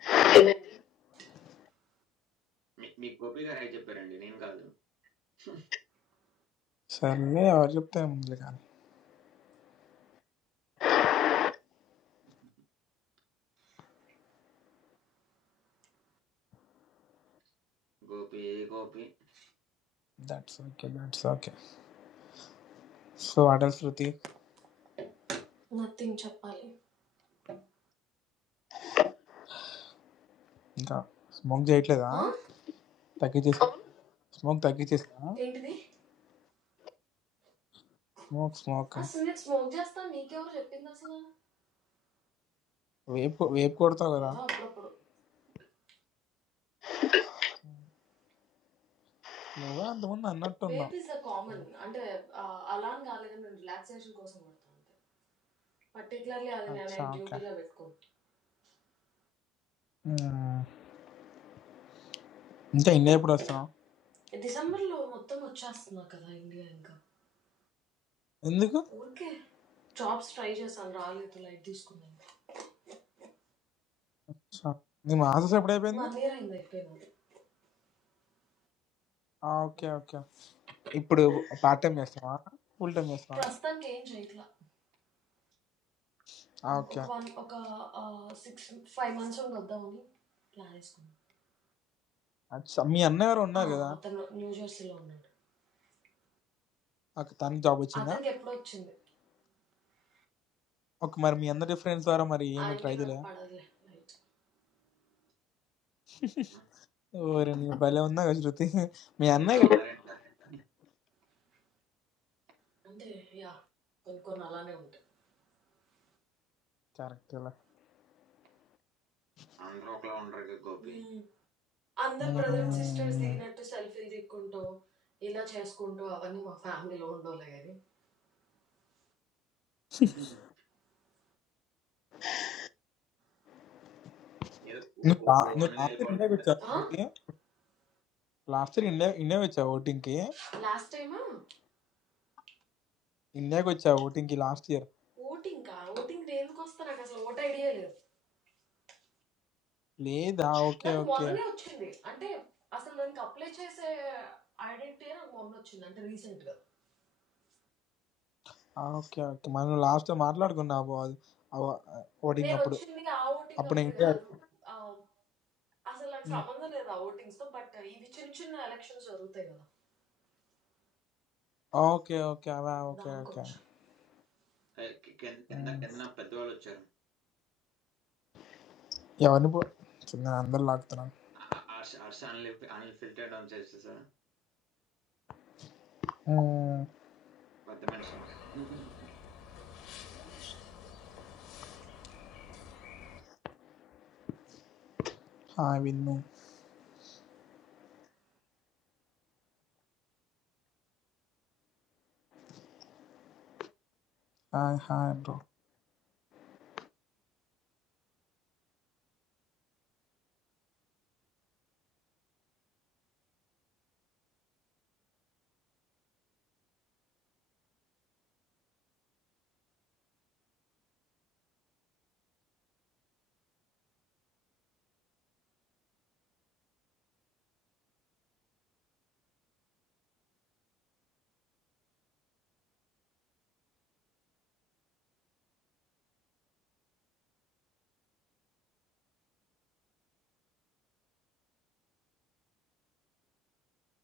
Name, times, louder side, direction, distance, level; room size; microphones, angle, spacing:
voice 1, 0.0-0.8 6.9-8.6 10.8-11.6 20.2-21.8 22.3-22.5 23.1-24.1 28.7-29.9 30.8-31.0 31.4-32.3 33.2-33.7 34.4-35.4 38.3-39.1 43.1-44.4 46.8-47.8 49.2-50.9 56.7-57.4 60.0-63.7 68.4-68.8 74.5-74.7 75.0-76.1 79.4-80.2 80.9-82.4 82.8-83.4 86.3-87.1 92.5-94.0 97.2-98.2 101.0-103.2 106.1-106.5 107.1-109.8 117.0-117.5 122.2-123.4 129.9-130.1 132.1-132.7 134.4-134.6 135.0-136.5 137.0-137.1 138.5-140.3 143.3-144.8 150.0-151.3 158.8-161.2 161.5-162.6 163.7-164.2 166.3-166.4 171.7-173.5 175.5-175.9 179.2-179.7 180.1-181.1 185.6-185.7 186.0-186.9 195.0-195.1 195.6-196.2 197.0-197.2 204.5-205.4 206.8-206.9, left 11 dB, 45° left, 0.3 m, -29 dB
voice 2, 2.8-4.7 5.4-5.7 12.4-12.5 18.0-19.1 106.5-106.6 107.2-107.5 109.3-110.0 110.4-110.6 119.6-121.0 130.0-130.3 134.6-136.8 174.8-176.9 181.3-184.1 187.7-189.1, right 4 dB, 75° right, 3.0 m, -43 dB
voice 3, 25.0-25.4 25.7-26.8 27.5-27.6 32.1-32.4 33.5-33.6 35.4-35.9 38.2-38.3 38.9-41.3 44.2-45.0 50.6-54.5 55.9-57.9 63.1-63.6 64.3-67.0 68.9-69.5 69.9-73.3 75.2-75.3 75.9-77.4 79.8-80.0 80.8-80.9 83.3-84.5 86.7-90.1 90.5-91.1 93.5-95.2 97.9-99.0 102.6-104.2 109.5-109.6 112.8-113.6 114.1-115.0 120.8-121.3 122.0-124.8 125.2-127.8 136.6-136.9 140.3-141.4 145.2-147.9 148.9-149.0 150.8-156.6 162.4-164.3 164.6-165.1 165.8-169.6 172.7-173.6, right 4 dB, 40° right, 1.3 m, -39 dB
sound 1, 188.0-193.2, left 8 dB, 60° left, 1.2 m, -49 dB
7.5 x 6.6 x 2.6 m
cardioid pair, 165°, 0 cm